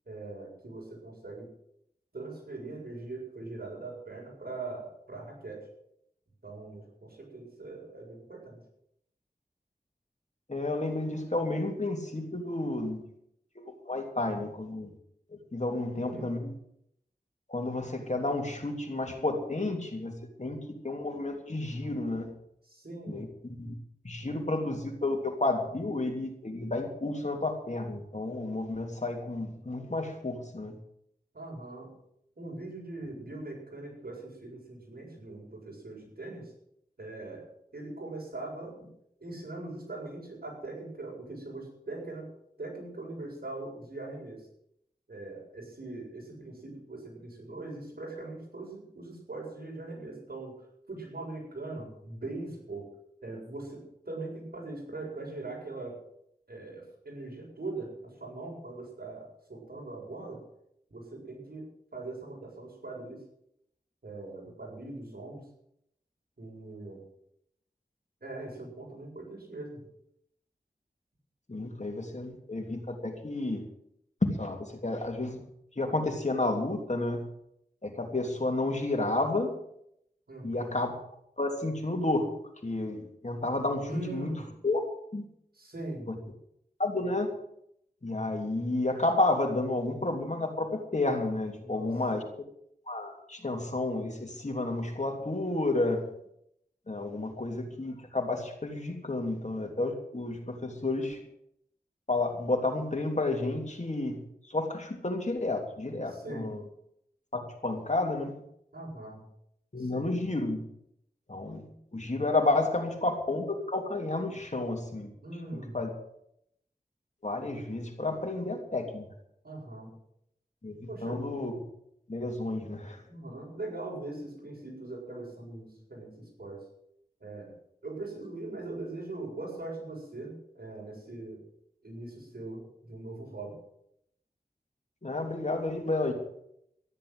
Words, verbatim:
é, que você consegue transferir a energia que foi gerada da perna para a raquete. Então, com certeza, isso é, é muito importante. É, eu lembro disso que é o mesmo princípio do tipo, Muay Thai, né? Quando eu fiz há algum tempo também. Quando você quer dar um chute mais potente, você tem que ter um movimento de giro, né? Sim. O giro produzido pelo teu quadril, ele, ele dá impulso na tua perna. Então, o movimento sai com muito mais força, né? Aham. Um vídeo de biomecânica que eu assisti recentemente de um professor de tênis, é, ele começava ensinando justamente a técnica, o que ele chamou de técnica, técnica universal de arremesso. É, esse, esse princípio que você me ensinou existe praticamente em todos os esportes de, de arremesso. Então, futebol americano, beisebol, é, você também tem que fazer isso para gerar aquela é, energia toda na sua mão quando você está soltando a bola. Você tem que fazer essa rotação dos quadris, é, do quadril e dos ombros. E, é, esse é um ponto muito importante mesmo. Sim, que aí você evita até que, sei lá, você quer, às vezes, o que acontecia na luta, né, é que a pessoa não girava uhum. e acaba sentindo dor, porque tentava dar um chute hum. muito forte, Sim. né? E aí acabava dando algum problema na própria perna, né? Tipo, alguma uma extensão excessiva na musculatura, né? Alguma coisa que, que acabasse te prejudicando. Então, até os, os professores fala, botavam um treino pra gente só ficar chutando direto, direto. No saco de pancada, né? Uhum. No giro. Então, o giro era basicamente com a ponta do calcanhar no chão, assim. Hum. Tinha que fazer várias vezes para aprender a técnica. Uhum. Evitando Poxa, lesões, né? Uhum. Legal ver esses princípios atravessando os diferentes esportes. É, eu preciso ir, mas eu desejo boa sorte a você é, nesse início seu de um novo hobby. Ah, obrigado aí, Bela.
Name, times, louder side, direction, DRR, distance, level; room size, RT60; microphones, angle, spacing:
voice 1, 0.1-1.5 2.1-5.7 6.4-8.6 15.7-16.3 22.6-23.3 31.3-31.9 32.4-36.5 37.0-37.4 37.7-38.9 39.2-42.3 42.6-44.5 45.1-50.6 50.9-52.9 53.2-56.0 56.5-60.4 60.9-61.7 61.9-63.2 64.0-65.4 66.4-67.0 68.2-69.8 80.3-80.7 83.9-84.5 85.5-86.2 91.6-91.9 106.1-106.6 108.7-109.2 109.8-110.2 115.2-115.8 119.4-119.9 120.9-121.3 123.1-126.6 127.2-127.5 127.8-131.4 131.8-133.6, right 2 dB, 70° right, -2 dB, 7.6 m, -41 dB
voice 2, 10.5-13.0 13.6-14.9 15.3-16.5 17.5-20.1 20.4-22.3 23.1-23.3 23.6-23.7 24.0-30.8 71.5-73.6 74.2-75.4 75.8-77.3 77.8-79.5 80.4-80.9 81.4-82.3 82.6-84.3 84.6-84.8 85.1-85.2 86.1-86.2 86.8-87.3 88.0-92.2 92.9-96.0 96.9-101.2 102.1-106.7 107.3-108.4 109.7-110.6 111.3-111.7 111.9-115.1 115.5-115.9 117.2-119.0 120.6-121.6 122.1-123.0 135.0-136.1, left 2 dB, 45° left, 3 dB, 3.0 m, -31 dB
13.5 x 11.5 x 8.0 m, 0.75 s
wide cardioid pair, 55°, 17 cm